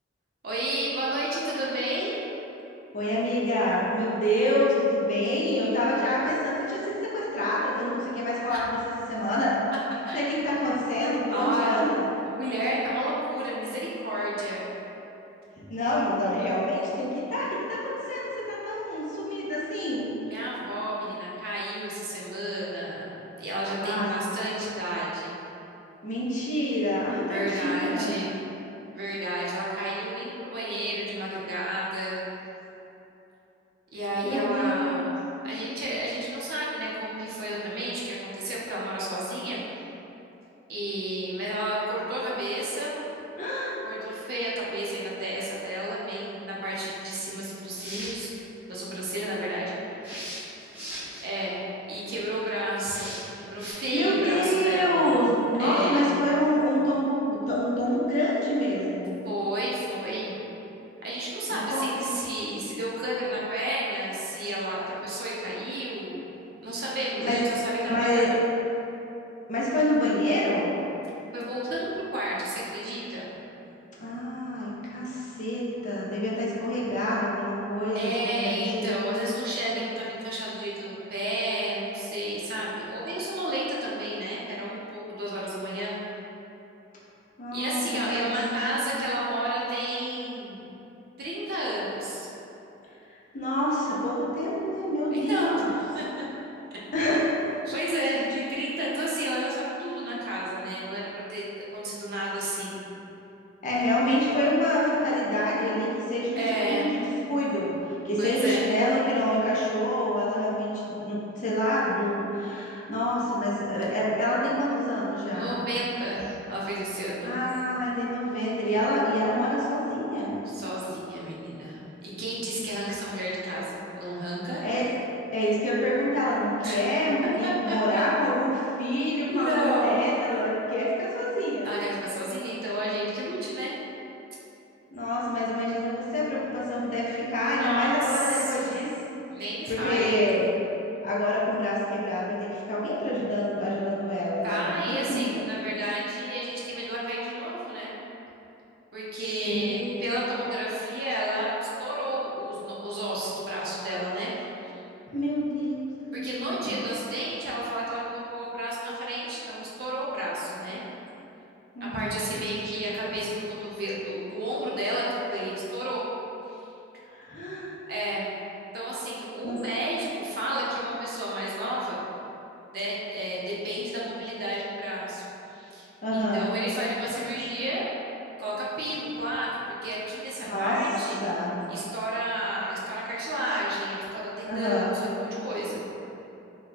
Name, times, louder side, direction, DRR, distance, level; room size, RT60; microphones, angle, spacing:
voice 1, 0.4-2.2 8.5-8.7 10.0-10.4 11.3-14.7 20.3-25.4 27.2-28.3 28.9-32.2 33.9-35.2 35.4-39.6 40.7-43.0 43.8-48.3 48.7-50.5 51.2-51.6 51.9-55.3 55.6-56.3 59.2-60.3 61.0-66.3 66.6-68.2 71.3-73.3 77.9-86.0 87.5-90.7 91.2-92.3 95.1-96.3 96.7-96.8 97.7-101.5 101.7-102.9 106.4-107.0 108.2-108.7 115.3-117.4 120.5-124.6 126.6-126.8 127.4-128.0 129.3-130.1 131.6-133.7 137.5-138.0 138.7-138.8 139.3-140.3 144.4-148.0 148.9-154.3 154.6-154.8 156.1-160.8 161.9-166.1 166.5-166.6 167.9-168.3 168.7-172.1 172.7-175.2 175.5-177.9 178.4-181.2 181.7-185.8, right 1 dB, 55° right, -6 dB, 0.6 m, -31 dB
voice 2, 2.9-9.7 10.1-12.0 15.6-20.1 23.8-24.1 26.0-28.2 34.2-35.1 43.4-43.8 53.9-59.2 61.5-61.8 67.3-67.4 67.9-68.3 69.5-70.7 74.0-79.0 87.4-88.7 93.3-95.7 96.9-97.3 103.6-115.5 117.2-120.4 124.6-124.9 125.3-131.7 134.9-138.9 139.7-140.5 141.0-145.7 149.5-149.9 155.1-156.8 161.7-162.1 167.1-167.7 169.4-169.6 176.0-176.5 180.5-180.9 181.2-181.6 184.5-184.9, left 1 dB, 40° left, -6 dB, 0.5 m, -27 dB
sound 1, 47.6-48.3 50.0-51.3 52.9-53.2 53.6-53.7, equal, 10° right, 0.7 m, -38 dB
2.9 x 2.2 x 3.8 m, 3.0 s
head